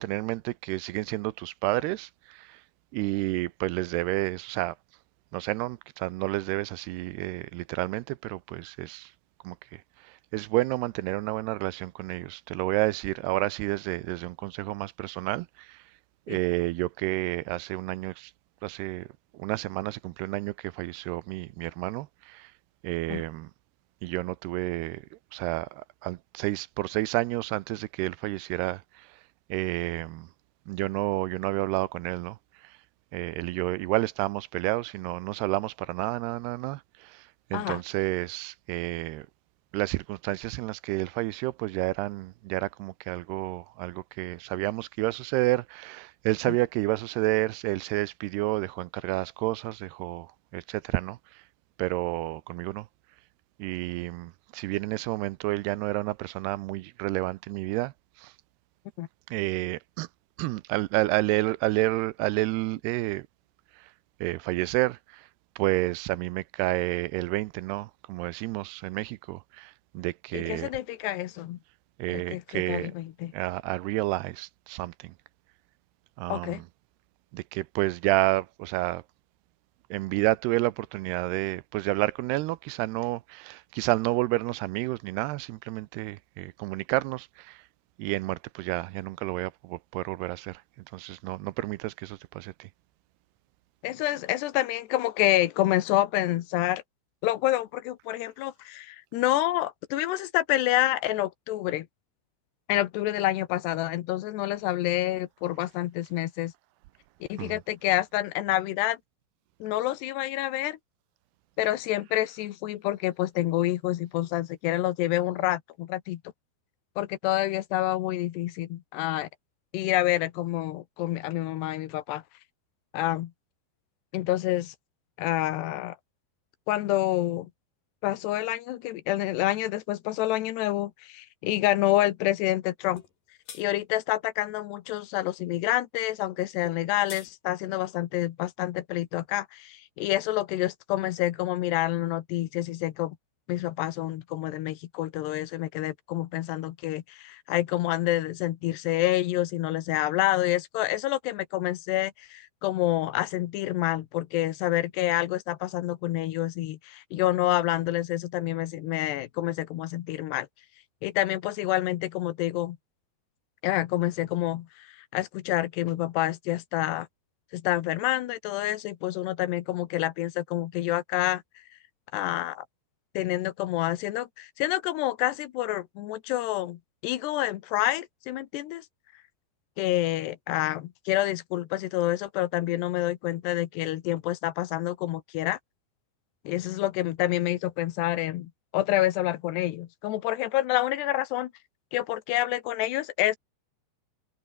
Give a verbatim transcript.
tener en mente que siguen siendo tus padres y pues les debes, o sea, no sé, no, quizás no les debes así eh, literalmente, pero pues es como que es bueno mantener una buena relación con ellos. Te lo voy a decir ahora sí desde, desde un consejo más personal. Eh, yo que hace un año, ex- hace una semana se cumplió un año que falleció mi, mi hermano, em, y yo no tuve, o sea, an- seis, por seis años antes de que él falleciera, em, yo no, yo no había hablado con él, ¿no? Eh, él y yo igual estábamos peleados y no nos hablamos para nada, nada, nada, nada. Ajá. Entonces, eh, las circunstancias en las que él falleció, pues ya eran, ya era como que algo, algo que sabíamos que iba a suceder. Él sabía que iba a suceder, él se despidió, dejó encargadas cosas, dejó, etcétera, ¿no? Pero conmigo no. Y mm, si bien en ese momento él ya no era una persona muy relevante en mi vida, eh, al, al- al él, al él- al él, eh, eh, fallecer, pues a mí me cae el veinte, ¿no? Como decimos en México, de ¿Y qué que, significa eso? El eh, que te cae el que veinte. uh, I realized something, Ok. um, de que pues ya, o sea, en vida tuve la oportunidad de, pues de hablar con él, ¿no? Quizá no, quizá no volvernos amigos ni nada, simplemente eh, comunicarnos y en muerte pues ya, ya nunca lo voy a po- poder volver a hacer. Entonces no, no permitas que eso te pase a ti. Eso es, eso también como que comenzó a pensar, lo bueno, porque por ejemplo, no, tuvimos esta pelea en octubre, en octubre del año pasado, entonces no les hablé por bastantes meses. Y Ujú, fíjate que hasta en en Navidad no los iba a ir a ver, pero siempre sí fui porque pues tengo hijos y pues tan siquiera los llevé un rato, un ratito, porque todavía estaba muy difícil ah, ir a ver como con mi- a mi mamá y mi papá. Ah, entonces, ah, cuando pasó el año que vi- el, el año después pasó el año nuevo y ganó el presidente Trump. Y ahorita está atacando a muchos a los inmigrantes, aunque sean legales, está haciendo bastante, bastante pleito acá. Y eso es lo que yo est- comencé como a mirar en las noticias y sé que mis papás son como de México y todo eso, y me quedé como pensando que hay como han de sentirse ellos y no les he hablado. Y eso, eso es lo que me comencé como a sentir mal, porque saber que algo está pasando con ellos y yo no hablándoles eso también me, se- me comencé como a sentir mal. Y también pues igualmente como te digo, ah, comencé como a escuchar que mi papá ya está, se está enfermando y todo eso, y pues uno también como que la piensa como que yo acá ah, teniendo como haciendo, siendo como casi por mucho ego and pride, ¿sí me entiendes? Que ah, quiero disculpas y todo eso, pero también no me doy cuenta de que el tiempo está pasando como quiera. Y eso es lo que también me hizo pensar en otra vez hablar con ellos. Como por ejemplo, la única razón que por qué hablé con ellos es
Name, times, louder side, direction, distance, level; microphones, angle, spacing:
voice 1, 0.0-2.6 2.9-4.8 5.3-9.1 9.4-15.8 16.3-18.3 18.6-19.1 19.3-22.5 22.8-23.5 24.0-29.1 29.5-30.3 30.7-32.4 33.1-39.3 39.7-51.4 51.8-52.9 53.6-57.9 58.2-58.3 59.3-60.1 60.4-63.3 64.2-65.3 65.6-70.7 72.0-72.9 73.3-75.1 76.2-76.7 77.3-79.0 79.9-87.6 88.0-90.6 90.9-92.7 107.4-107.6, right 19 dB, 80° right, 2.7 m, -30 dB
voice 2, 70.3-71.6 72.1-73.3 76.3-76.6 93.8-96.8 97.2-101.9 102.7-106.5 107.3-109.0 109.6-110.8 111.6-116.2 117.0-119.3 119.7-122.2 122.9-123.3 124.1-124.8 125.2-126.0 126.7-127.5 128.0-133.0 133.6-143.2 143.5-160.5 161.0-162.8 163.6-167.1 167.5-171.4 172.1-172.7 173.2-178.9 179.8-185.6 186.5-191.5 191.9-193.4, left 15 dB, 80° left, 3.3 m, -28 dB
sound 1, 133.0-133.1 133.5-133.6 136.6-137.3, left 7 dB, 55° left, 4.7 m, -43 dB
omnidirectional pair, 4.8 m